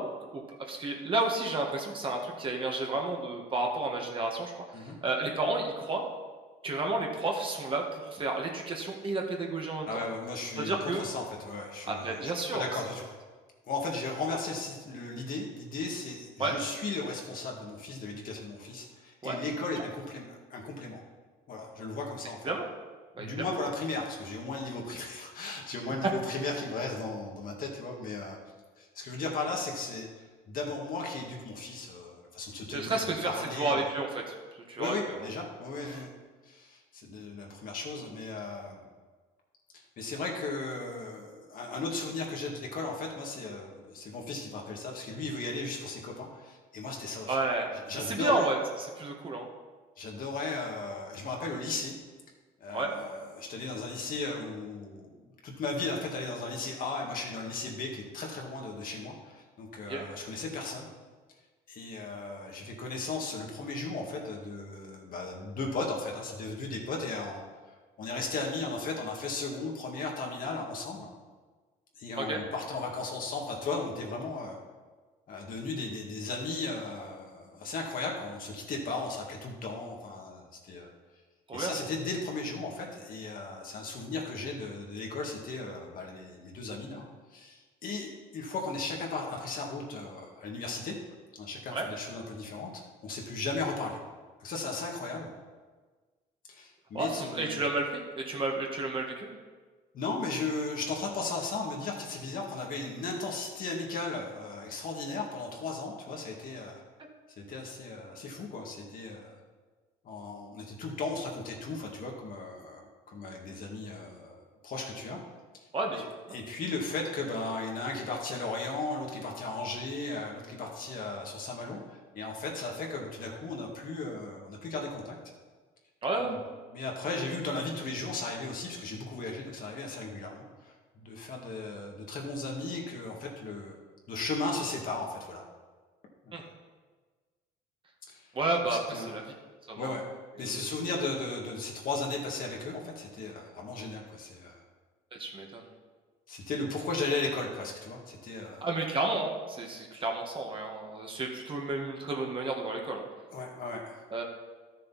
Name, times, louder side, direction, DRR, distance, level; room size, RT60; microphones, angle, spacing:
voice 1, 0.0-6.0 6.6-9.9 10.6-11.0 11.8-12.7 16.4-16.6 19.2-19.4 22.4-22.7 23.1-23.5 32.7-35.3 35.9-36.0 47.3-49.5 52.7-52.9 59.9-60.1 72.2-72.4 81.5-81.8 91.7-91.9 96.9-99.3 115.7-116.0 126.0-126.4 136.3-136.4 138.3-139.2 139.7-140.0 140.4-140.7 145.1-145.6 148.6-153.0 154.1-154.2, right 2 dB, 30° right, 1 dB, 1.7 m, -32 dB
voice 2, 9.8-13.2 13.7-20.2 20.5-21.0 21.5-22.5 23.2-28.4 28.8-33.8 34.8-36.2 36.4-38.8 39.7-47.4 47.7-48.5 50.0-52.0 52.6-60.9 61.7-67.4 68.0-71.1 72.0-74.6 75.3-80.9 81.5-91.0 91.3-94.0 94.4-95.3 96.5-97.7 99.9-106.8 107.4-109.4 110.0-115.2 115.9-116.0 116.3-125.2 126.2-126.4 126.7-133.8 134.1-135.4 136.2-136.4 138.1-138.2 138.7-139.1 139.8-140.0 140.4-144.6 146.3-148.6 153.3-154.0, left 3 dB, 55° left, 0 dB, 2.1 m, -36 dB
12.5 x 6.7 x 4.2 m, 1.4 s
cardioid pair, 110°, 17 cm